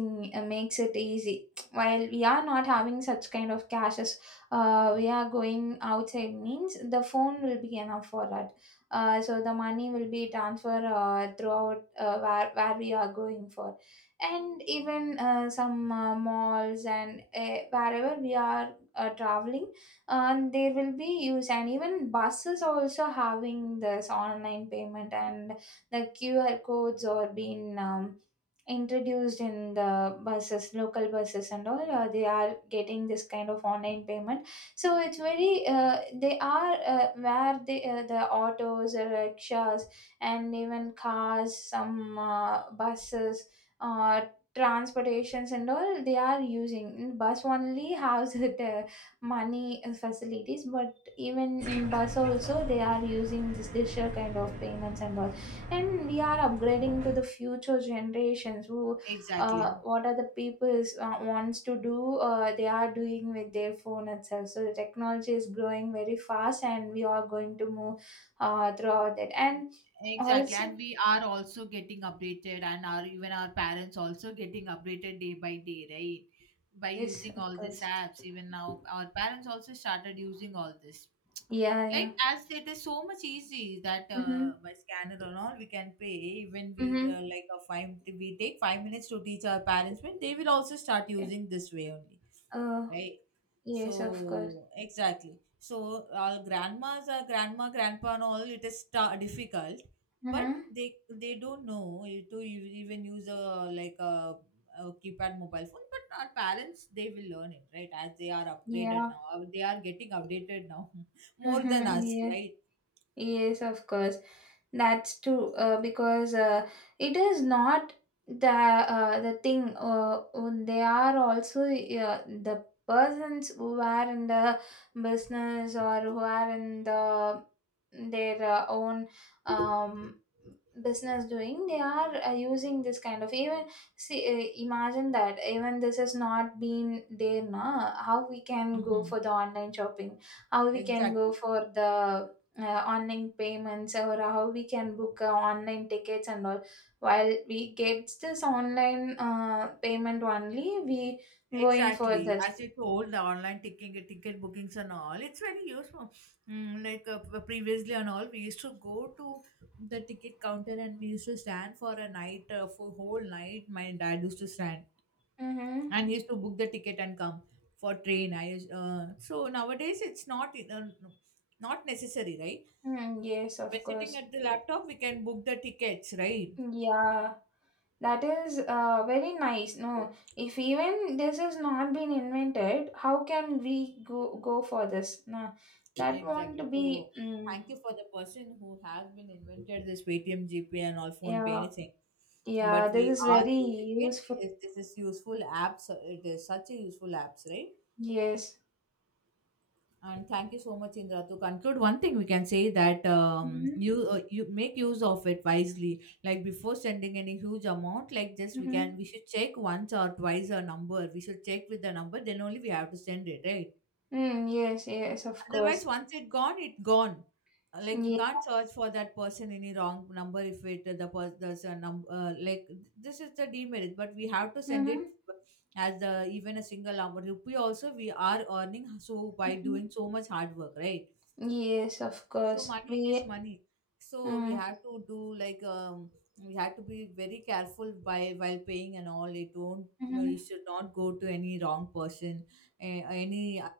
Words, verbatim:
uh, makes it easy. While we are not having such kind of cashes, uh, we are going outside means the phone will be enough for that. Uh, so the money will be transferred uh, throughout uh, where, where we are going for. And even uh, some uh, malls and uh, wherever we are uh, traveling, uh, there will be use. And even buses also having this online payment, and the Q R codes are being um, introduced in the buses, local buses and all. Uh, they are getting this kind of online payment. So it's very uh, they are uh, where they uh, the autos, uh, rickshaws, and even cars, some uh, buses, uh, transportations and all, they are using. Bus only has the money facilities, but even in bus also they are using this digital kind of payments and all. And we are upgrading to the future generations who uh, Exactly. what are the people's uh, wants to do, uh, they are doing with their phone itself. So the technology is growing very fast, and we are going to move uh, throughout it. And Exactly, also, and we are also getting updated, and our even our parents also getting updated day by day, right? By yes, using of all these course. apps, even now our parents also started using all this. Yeah, Like yeah. as it is so much easy that Mm-hmm. uh, by scanner or all we can pay. When we Mm-hmm. uh, like a five, we take five minutes to teach our parents, when they will also start using this way only, uh, right? yes, of course. So exactly. So our grandmas, our grandma, grandpa, and all, it is sta- difficult, but Mm-hmm. they they don't know to u- even use a like a, a keypad mobile phone. But our parents, they will learn it, right? As they are upgraded Yeah. now, uh, they are getting updated now more than Mm-hmm. us, Yes. right? Yes, of course. That's true. Uh, because uh, it is not the uh, the thing. Uh, when they are also uh, the persons who are in the business, or who are in the their uh, own um, business doing. They are uh, using this kind of, even see, uh, imagine that even this has not been there now. How we can go Mhm. for the online shopping? How we can go Exactly. for the uh, online payments, or how we can book uh, online tickets and all. While we get this online uh, payment only, we going for Exactly. this. As you told, the online ticket ticket bookings and all, it's very useful. Mm, like uh, p- previously and all, we used to go to the ticket counter and we used to stand for a night, uh, for whole night. My dad used to stand Mm-hmm. and he used to book the ticket and come for train. I used, uh, so nowadays it's not uh, not necessary, right? Mm, yes, By of sitting course. at the laptop, we can book the tickets, right? Yeah. That is uh, very nice. No, if even this has not been invented, how can we go go for this? No, that Exactly. won't So be. Mm, thank you for the person who has been invented this Paytm, G Pay, and all phone pay yeah, anything. But yeah. This we is are very using it. useful. It is, this is useful apps. It is such a useful apps, right? Yes. And thank you so much, Indra. To conclude, one thing we can say that um, Mm-hmm. you uh, you make use of it wisely. Like before sending any huge amount, like just we can Mm-hmm. we should check once or twice a number. We should check with the number. Then only we have to send it, right? Mm, yes, yes, of Otherwise, course. once it gone, it gone. Uh, Like we Yeah. can't search for that person any wrong number if it the per- there's a number uh, like this is the demerit. But we have to send it Mm-hmm. as the even a single number rupee. Also, we are earning so by Mm-hmm. doing so much hard work, right? Yes, of So course. money is We. money. So we Mm, have to do like um we have to be very careful by while paying and all. It don't, you know, you mm-hmm. should not go to any wrong person, uh, any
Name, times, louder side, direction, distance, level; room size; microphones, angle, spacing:
voice 1, 0.0-1.4 1.7-8.5 8.9-28.1 28.7-43.4 43.8-44.3 44.5-50.9 51.2-59.1 59.4-69.7 70.2-70.7 77.0-77.2 77.6-77.7 78.7-78.8 81.5-82.1 84.1-84.5 86.8-87.1 92.5-92.9 93.7-94.5 100.2-100.6 108.7-109.1 111.4-112.3 113.2-114.4 114.7-117.9 118.3-122.6 122.9-127.4 127.9-130.1 130.7-142.3 142.6-151.2 151.5-152.4 165.4-165.9 172.8-174.1 176.6-177.3 178.0-180.1 180.4-185.5 186.0-187.6 191.2-191.7 192.5-194.2 198.0-198.5 203.4-203.8 208.5-208.9 214.1-215.8 217.9-218.2 224.7-225.1 229.6-229.8 231.4-233.2 234.2-234.6 240.0-240.4, equal, 5° right, 0.9 m, -30 dB
sound 1, 51.6-57.2, right 1 dB, 35° right, 0.7 m, -39 dB
voice 2, 59.0-59.8 70.0-76.2 76.7-81.0 81.9-92.1 92.9-93.2 93.8-95.4 95.6-99.8 100.3-104.4 104.7-112.5 129.5-129.7 138.7-139.1 140.7-141.1 151.5-159.4 159.8-164.8 165.9-167.4 167.8-171.1 171.6-172.6 173.7-176.6 179.9-180.1 186.0-187.1 187.5-191.9 192.6-193.7 194.0-194.1 194.4-194.5 194.8-197.7 200.0-213.7 215.5-217.2 217.7-225.0 225.7-231.0 232.5-233.6 234.1-236.1 236.4-243.7, right 4 dB, 85° right, 0.6 m, -34 dB
5.9 x 2.6 x 3.0 m
head